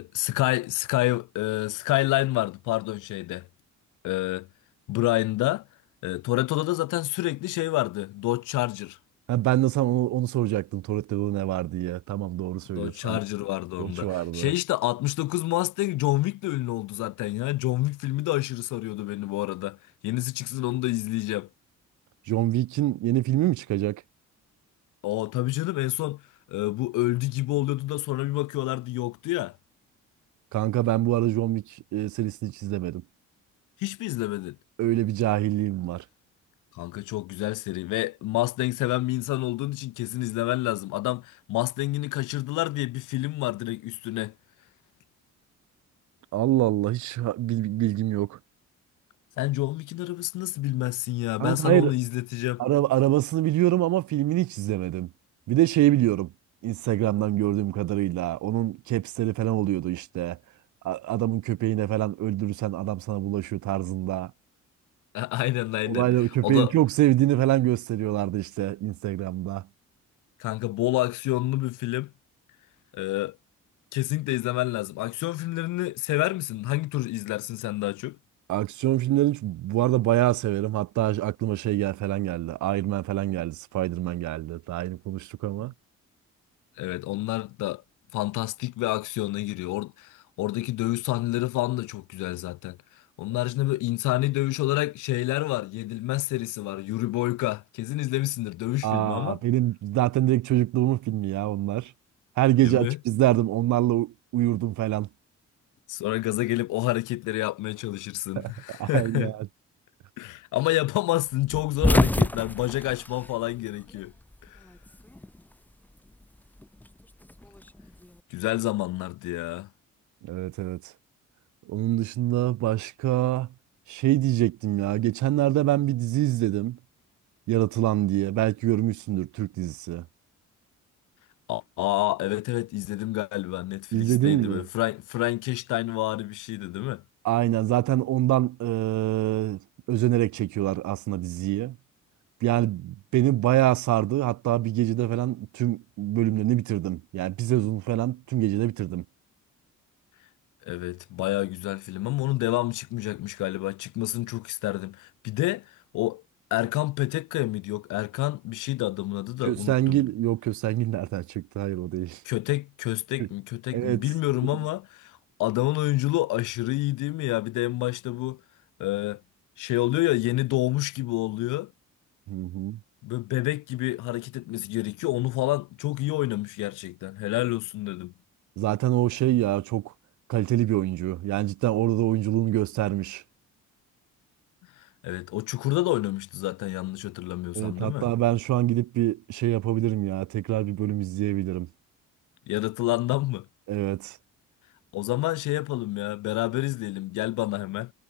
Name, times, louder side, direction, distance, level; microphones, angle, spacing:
voice 1, 0.0-3.5 4.0-4.5 4.9-5.6 6.0-9.0 12.7-19.8 20.0-21.5 25.0-26.2 26.5-29.5 33.8-34.6 36.7-44.3 49.4-52.6 65.1-66.1 66.4-66.7 70.4-72.1 72.9-73.4 73.9-78.2 85.6-85.7 86.8-87.8 88.1-92.8 93.2-99.4 102.6-103.0 105.9-109.3 110.2-114.1 114.4-114.6 118.3-119.7 131.5-137.0 150.7-156.2 156.5-160.0 162.2-168.4 168.8-169.2 169.6-171.7 173.0-178.1 184.8-188.1 192.5-193.5 194.9-197.9, left 18 dB, 90° left, 1.0 m, -28 dB
voice 2, 9.3-13.2 13.8-14.5 22.3-24.0 30.5-33.0 34.8-36.0 46.3-48.4 51.4-51.9 52.6-55.1 55.5-56.3 56.6-60.4 60.8-64.3 65.9-69.6 78.5-85.7 98.8-101.9 102.4-105.1 108.4-109.5 120.2-120.9 121.7-123.5 123.9-126.8 127.5-130.0 133.9-134.7 137.2-139.6 139.9-141.8 142.4-149.0 159.4-162.2 163.2-163.3 163.7-164.0 172.3-172.8 178.6-179.9 180.3-183.2 187.5-191.7 193.7-194.2, right 14 dB, 70° right, 0.9 m, -25 dB
sound 1, 111.5-114.0 114.3-115.4 116.6-118.1, left 1 dB, 5° left, 0.9 m, -26 dB
cardioid pair, 90°, 30 cm